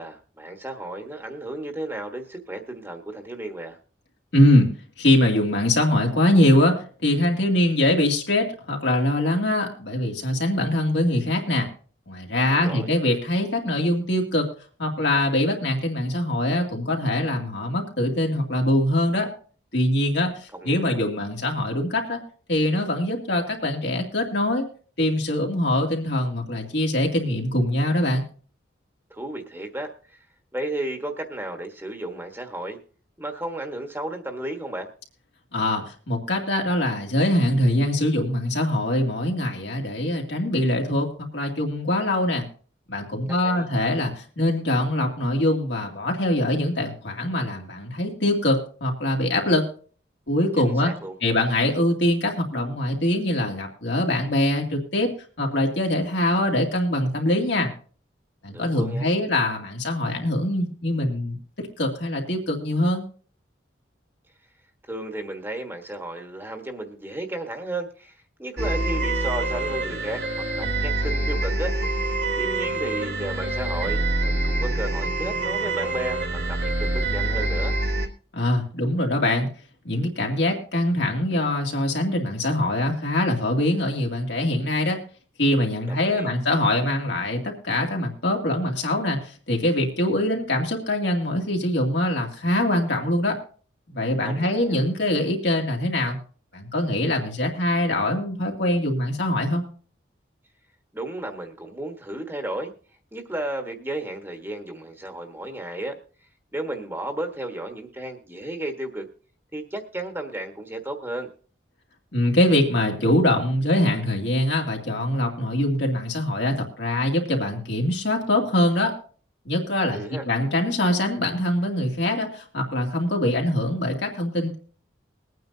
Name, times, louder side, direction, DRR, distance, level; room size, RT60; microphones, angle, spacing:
voice 1, 0.0-3.8 12.5-12.9 20.5-21.0 29.1-30.2 30.5-32.8 33.2-34.9 43.4-43.7 50.5-51.1 58.5-59.1 64.9-71.8 72.4-77.8 85.9-86.3 94.2-94.8 100.9-102.7 103.1-106.0 106.5-109.1 109.5-111.3 119.9-120.3, right 1 dB, 10° right, 4 dB, 1.3 m, -33 dB
voice 2, 4.3-4.7 5.0-6.7 7.0-11.7 12.1-14.5 14.8-19.3 19.7-22.2 22.5-24.6 25.0-28.2 35.5-42.5 42.9-49.6 50.3-50.9 51.2-55.1 55.4-57.7 58.4-61.4 61.8-63.0 78.3-79.5 79.8-85.0 85.4-89.2 89.5-93.4 93.9-96.2 96.5-99.6 112.1-118.9 119.5-120.0 120.3-124.6, left 1 dB, 70° left, 1 dB, 2.4 m, -23 dB
sound 1, 68.6-78.1, right 2 dB, 65° right, 1.7 m, -26 dB
22.0 x 9.3 x 2.7 m, 0.41 s
head